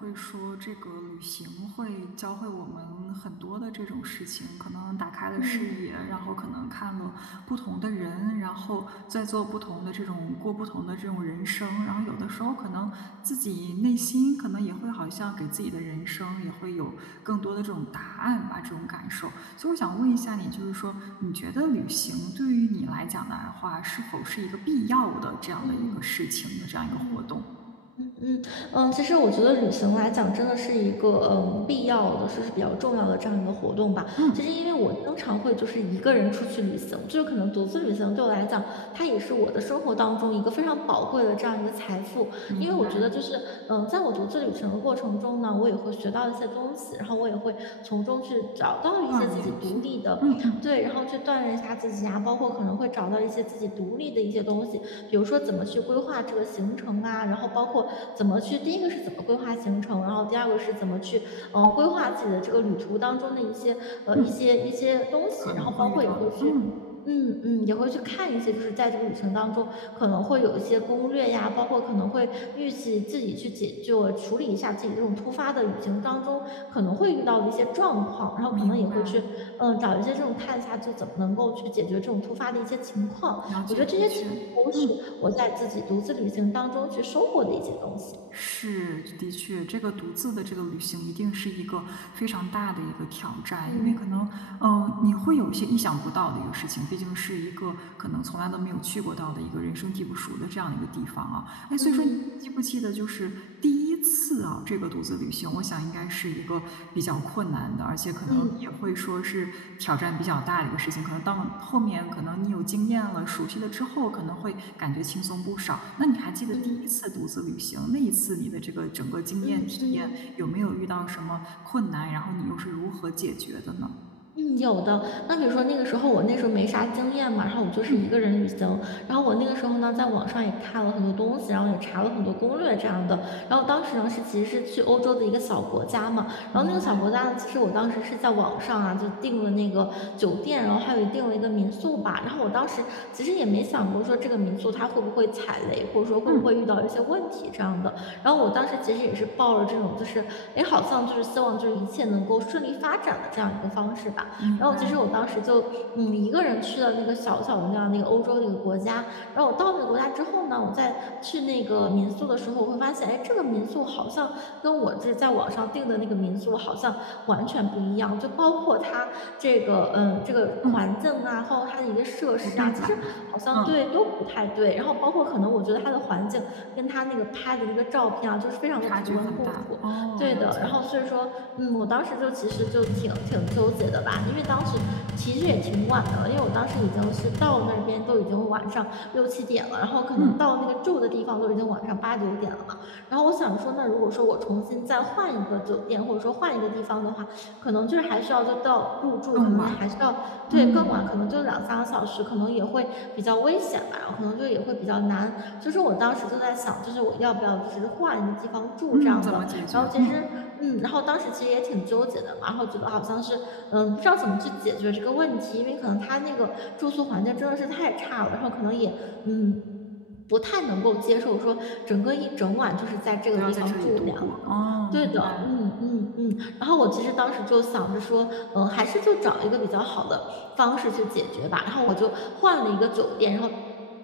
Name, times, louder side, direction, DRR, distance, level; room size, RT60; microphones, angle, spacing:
voice 1, 0.0-27.4 34.2-34.4 42.5-43.1 49.1-49.8 50.2-50.6 64.1-64.4 65.4-66.7 78.5-79.2 83.5-84.4 84.7-84.9 88.3-102.1 102.4-123.9 127.9-128.0 136.5-137.1 146.3-146.5 154.4-155.0 170.6-170.8 172.4-173.2 173.5-173.7 178.8-180.8 190.2-190.4 199.3-199.8 200.5-201.0 208.9-210.2 223.4-225.5, right 4 dB, 70° right, 3 dB, 0.5 m, -29 dB
voice 2, 5.4-5.7 25.6-26.0 26.9-27.2 28.0-50.2 50.6-66.5 67.1-84.2 84.5-84.8 85.2-88.0 93.7-94.0 101.8-102.2 108.3-108.6 116.5-116.9 119.4-120.2 124.4-173.0 173.3-179.8 180.2-181.3 181.6-209.4 209.7-210.2 210.6-219.6 220.3-224.2 224.9-233.5, left 3 dB, 70° left, 8 dB, 0.6 m, -25 dB
sound 1, 182.5-187.6, equal, ahead, 2.1 m, -30 dB
21.5 x 7.5 x 8.3 m, 2.5 s
head